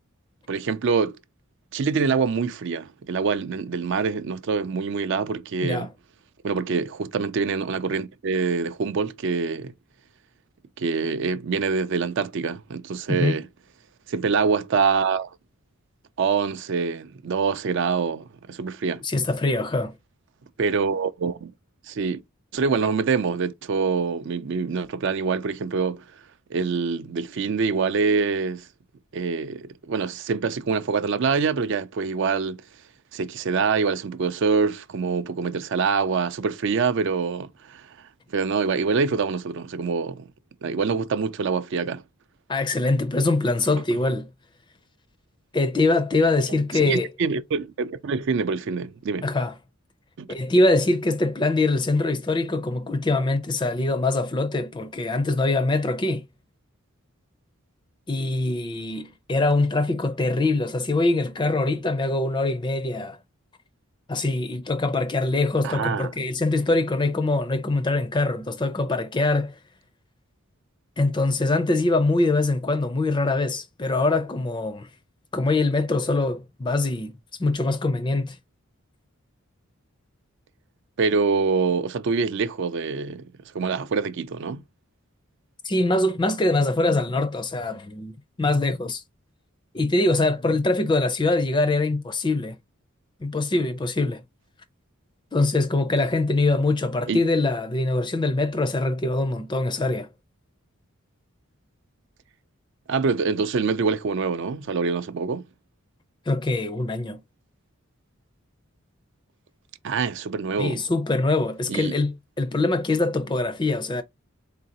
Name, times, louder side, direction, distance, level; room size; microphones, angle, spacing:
voice 1, 0.5-1.2 1.7-5.9 6.4-9.7 10.8-13.5 14.1-15.3 16.2-19.0 20.6-21.5 21.9-22.2 22.5-26.0 26.5-28.7 29.1-32.6 33.1-37.9 38.3-40.3 40.6-42.0 46.7-49.3 50.2-50.3 65.6-66.1 81.0-83.2 83.5-84.6 97.1-97.2 102.9-105.4 109.8-110.8 111.7-111.9, right 5 dB, 60° right, 0.4 m, -25 dB
voice 2, 19.0-19.9 42.5-44.3 45.5-47.1 49.2-49.5 50.3-56.3 58.1-63.2 64.1-69.5 71.0-74.9 75.3-77.1 77.4-78.4 85.6-89.0 89.7-92.6 93.2-94.2 95.3-100.1 106.3-107.2 110.6-114.0, left 2 dB, 20° left, 0.4 m, -23 dB
3.8 x 3.7 x 2.8 m
head